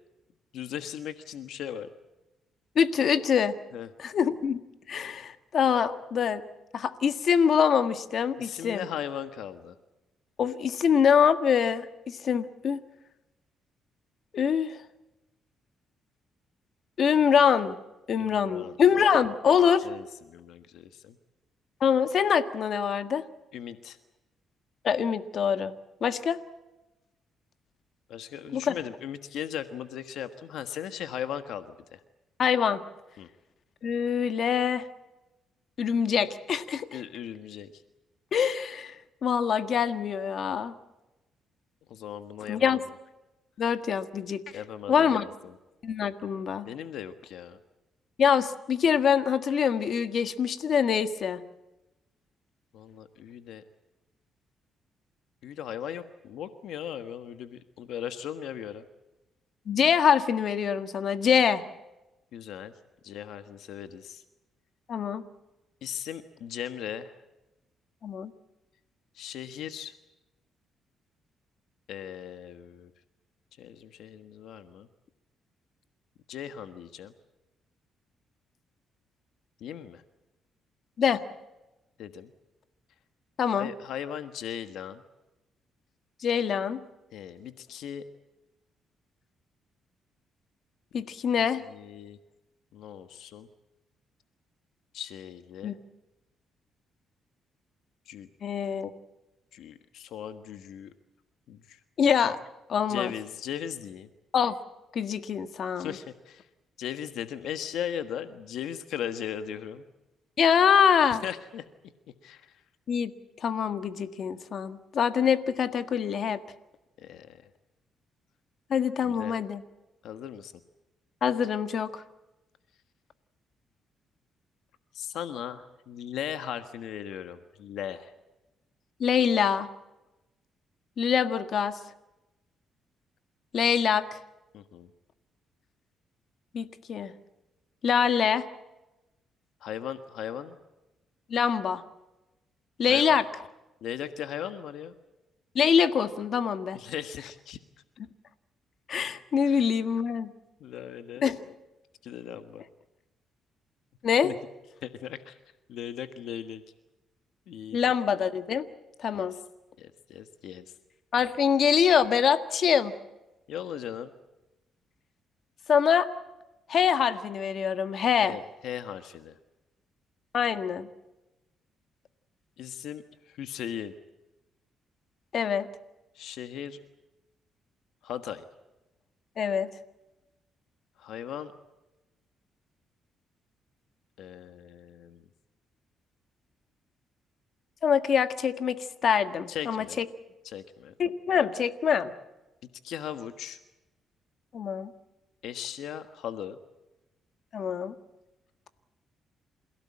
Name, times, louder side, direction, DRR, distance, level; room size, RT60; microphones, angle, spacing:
voice 1, 0.5-1.9 3.7-3.9 8.4-9.7 18.2-19.0 19.8-21.1 23.5-24.0 28.1-32.0 33.2-33.3 36.9-37.8 41.9-42.8 44.5-45.5 46.6-47.6 52.7-53.6 55.4-58.8 62.3-62.7 63.0-64.2 65.8-67.1 69.1-69.9 71.9-72.9 73.6-74.9 76.3-77.1 79.6-80.0 82.0-82.3 83.6-85.0 87.1-88.0 91.7-92.2 92.7-93.5 94.9-95.8 98.1-98.3 99.5-100.9 101.5-101.8 102.9-104.1 105.8-106.5 106.8-109.8 111.2-111.6 112.2-112.6 117.0-117.4 119.0-119.4 120.0-120.5 124.9-128.1 134.5-134.9 139.6-140.5 142.8-143.2 143.8-144.9 146.7-147.6 149.5-149.6 150.6-151.3 152.0-152.6 154.2-154.3 154.8-155.4 155.7-156.6 157.5-157.8 159.1-159.4 159.8-160.6 163.5-164.1 168.2-169.4 172.6-173.9 176.1-176.8 178.0-178.4 181.0-181.5 184.2-185.2 189.5-190.0 190.4-190.9 192.8-193.6 195.4-196.6, left 9 dB, 80° left, 9 dB, 1.4 m, -38 dB
voice 2, 2.7-3.5 4.0-4.6 4.9-6.4 6.7-8.8 10.4-12.8 14.3-14.8 17.0-17.8 18.1-19.9 21.8-23.2 24.8-25.7 26.0-26.4 28.5-28.8 32.4-32.8 33.8-34.9 35.8-36.9 38.3-39.0 39.2-40.7 42.5-42.8 43.6-44.4 44.9-45.2 45.8-46.7 48.2-51.4 59.7-61.6 64.9-65.2 68.0-68.3 81.0-81.2 83.4-83.7 86.2-86.8 90.9-91.6 95.6-95.7 98.4-98.9 102.0-102.4 102.7-103.1 104.3-104.5 104.9-105.9 110.4-111.2 112.9-113.1 113.4-116.4 118.7-119.6 121.2-122.0 129.0-129.7 131.0-131.8 133.5-134.2 136.5-137.1 137.8-138.4 141.3-141.8 142.8-143.2 145.5-146.8 148.9-150.3 151.2-151.4 154.0-154.3 157.7-158.6 159.0-159.3 161.1-162.9 165.7-166.1 166.7-168.4 170.3-170.9 175.3-175.7 179.4-179.7 187.8-190.0 191.0-192.1 194.5-194.9 197.5-197.9, left 7 dB, 60° left, 10 dB, 1.6 m, -24 dB
28.0 x 17.0 x 8.7 m, 1.0 s
cardioid pair, 90°, 0 cm